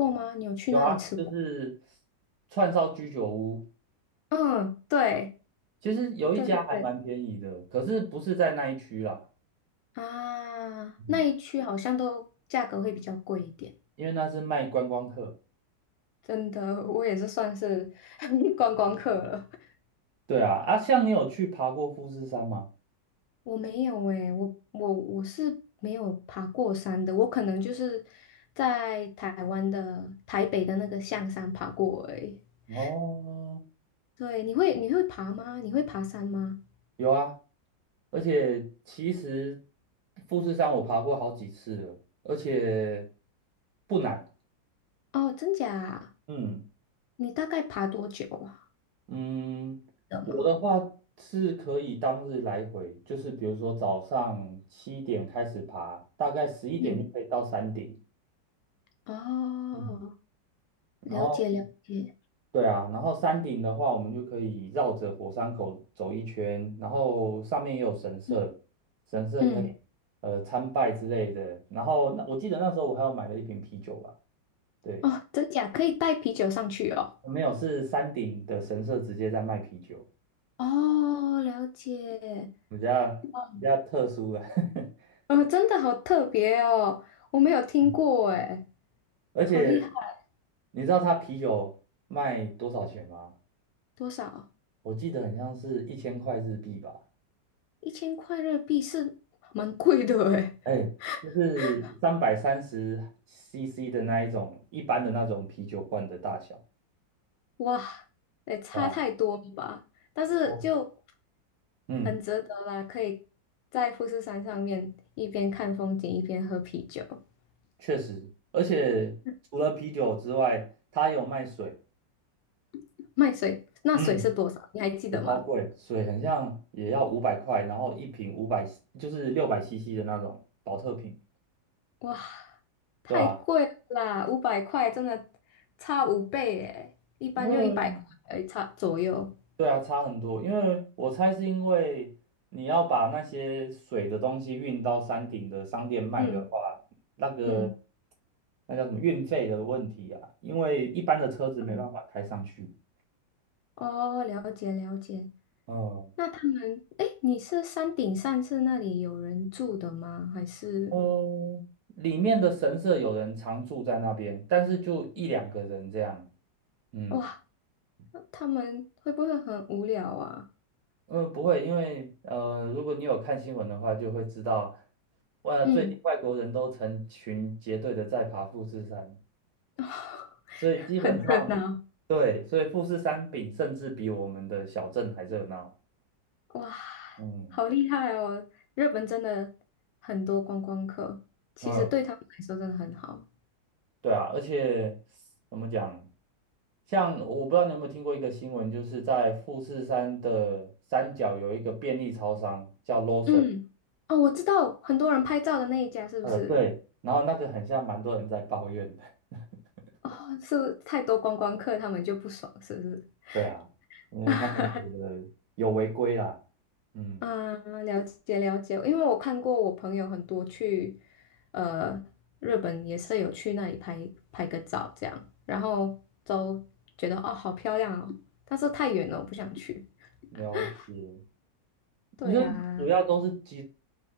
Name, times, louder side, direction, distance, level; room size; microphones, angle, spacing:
voice 1, 0.0-1.1 4.3-5.3 6.4-6.9 10.0-12.2 12.5-13.7 16.3-19.4 23.5-28.3 28.6-32.4 32.7-32.9 34.2-36.5 45.1-46.1 47.2-48.6 50.1-50.5 56.8-57.0 59.1-60.1 61.1-61.6 61.9-62.1 68.3-68.4 69.4-69.7 75.0-77.1 80.6-82.5 83.3-83.6 85.3-87.1 87.3-88.6 89.5-90.1 94.0-94.4 97.8-99.2 99.4-100.6 101.0-101.2 101.6-101.7 107.6-108.0 108.5-109.8 110.2-110.9 112.0-113.2 113.7-117.2 122.7-122.8 123.2-125.4 132.0-132.5 133.1-135.2 135.8-136.9 137.2-137.9 138.3-139.3 146.2-146.4 147.5-147.7 151.7-151.8 153.8-155.3 156.2-161.0 167.1-167.4 168.1-170.4 175.6-175.9 179.8-181.8 186.5-187.2 187.5-188.5 188.8-189.5 190.0-191.2 191.6-193.2 203.3-203.6 204.1-206.5 210.0-213.5 213.9-214.8 217.2-220.9 221.5-222.0 222.4-226.0 226.3-226.6 227.0-228.2 228.5-229.8 230.5-230.9 232.2-232.9, left 9 dB, 80° left, 1.3 m, -29 dB
voice 2, 0.7-1.7 2.5-3.6 5.8-9.2 11.0-11.2 14.0-15.3 20.3-22.6 32.7-33.6 37.0-37.3 38.1-39.6 40.3-42.0 42.2-43.0 43.9-44.2 46.3-46.6 49.1-49.8 50.3-50.9 51.2-57.9 59.7-60.0 61.1-61.4 62.5-68.5 69.1-69.6 70.2-74.1 74.8-75.0 77.2-80.0 82.7-83.2 83.6-84.9 89.3-89.8 90.7-91.7 92.1-93.3 94.8-96.9 100.7-100.9 101.2-103.1 103.5-106.5 108.7-109.0 110.5-110.6 111.9-112.1 117.8-118.3 118.5-119.2 119.5-120.7 120.9-121.7 123.9-124.2 125.1-128.7 128.9-130.4 130.7-131.1 133.1-133.4 137.4-138.0 139.6-142.1 142.5-146.7 147.2-147.7 148.7-150.2 150.4-152.7 155.7-156.1 160.9-161.6 162.0-166.3 166.9-167.2 171.1-174.7 175.4-179.2 180.6-181.5 182.1-185.7 187.2-187.6 191.6-191.9 194.0-194.9 195.5-196.1 196.9-203.4 206.2-206.7 207.0-209.4 213.3-213.7 214.1-215.2 215.6-216.4 216.9-217.2 230.3-231.2 232.2-233.6, right 4 dB, 60° right, 1.7 m, -29 dB
5.2 x 2.7 x 3.3 m
omnidirectional pair, 2.0 m